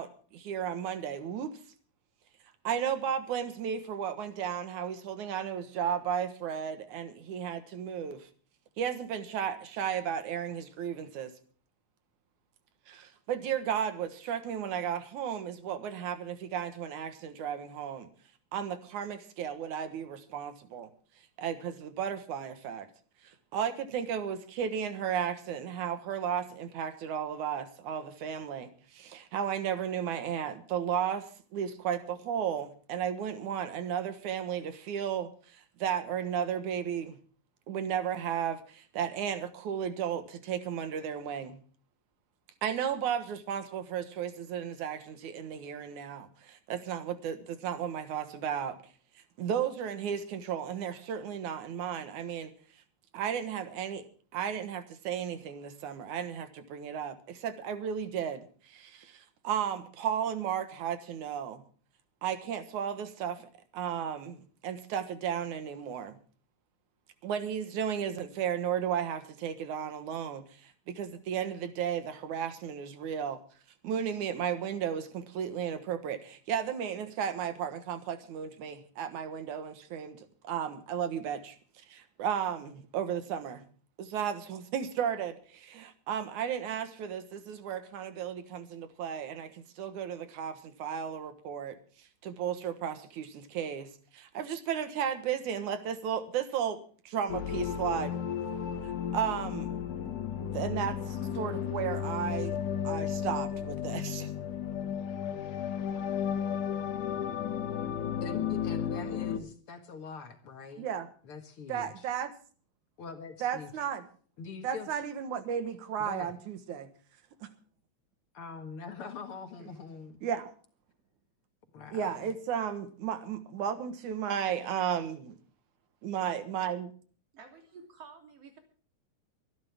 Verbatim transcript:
here on Monday. Whoops. I know Bob blames me for what went down, how he's holding on to his job by a thread, and he had to move. He hasn't been shy, shy about airing his grievances. But dear God, what struck me when I got home is what would happen if he got into an accident driving home. On the karmic scale, would I be responsible? Uh, because of the butterfly effect. All I could think of was Kitty and her accident and how her loss impacted all of us, all the family. How I never knew my aunt. The loss leaves quite the hole, and I wouldn't want another family to feel that, or another baby would never have that aunt or cool adult to take them under their wing. I know Bob's responsible for his choices and his actions in the here and now. That's not what the that's not what my thoughts about. Those are in his control, and they're certainly not in mine. I mean, I didn't have any I didn't have to say anything this summer. I didn't have to bring it up, except I really did. Um, Paul and Mark had to know. I can't swallow this stuff um, and stuff it down anymore. What he's doing isn't fair, nor do I have to take it on alone, because at the end of the day, the harassment is real. Mooning me at my window is completely inappropriate. Yeah, the maintenance guy at my apartment complex mooned me at my window and screamed, um, I love you, bitch, um, over the summer. This is how this whole thing started. Um, I didn't ask for this. This is where accountability comes into play, and I can still go to the cops and file a report to bolster a prosecution's case. I've just been a tad busy and let this little this little drama piece slide. Um, and that's sort of where I I stopped with this. And, and that is that's a lot, right? Yeah, that's huge. That that's well, that's that's huge. not. That's feel... not even what made me cry yeah. on Tuesday. Oh no. Yeah. Wow. Yeah, it's um my, welcome to my um my my Now when you call me we can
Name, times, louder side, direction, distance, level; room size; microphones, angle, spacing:
voice 1, 0.0-1.5 2.6-8.3 8.8-11.3 12.9-18.1 18.5-20.9 21.4-22.9 23.5-37.2 37.7-41.6 42.6-48.8 49.4-52.5 53.1-54.0 54.3-61.6 62.2-66.2 67.2-73.4 73.8-81.6 81.9-83.6 84.0-91.8 92.2-98.2 99.1-99.7 100.4-104.3 110.8-111.1 111.7-112.3 113.4-114.0 114.6-116.9 117.4-117.5 120.2-120.5 121.9-125.4 126.0-126.9, right 8 dB, 75° right, 2.9 m, -34 dB
sound 1, 97.3-109.4, left 8 dB, 85° left, 2.9 m, -33 dB
voice 2, 108.2-110.9 111.2-112.1 113.0-113.7 114.4-114.9 116.0-116.3 118.3-120.2 121.7-122.3, left 5 dB, 50° left, 2.4 m, -43 dB
voice 3, 127.3-128.6, right 5 dB, 55° right, 4.1 m, -51 dB
24.0 x 11.5 x 3.5 m
omnidirectional pair, 3.5 m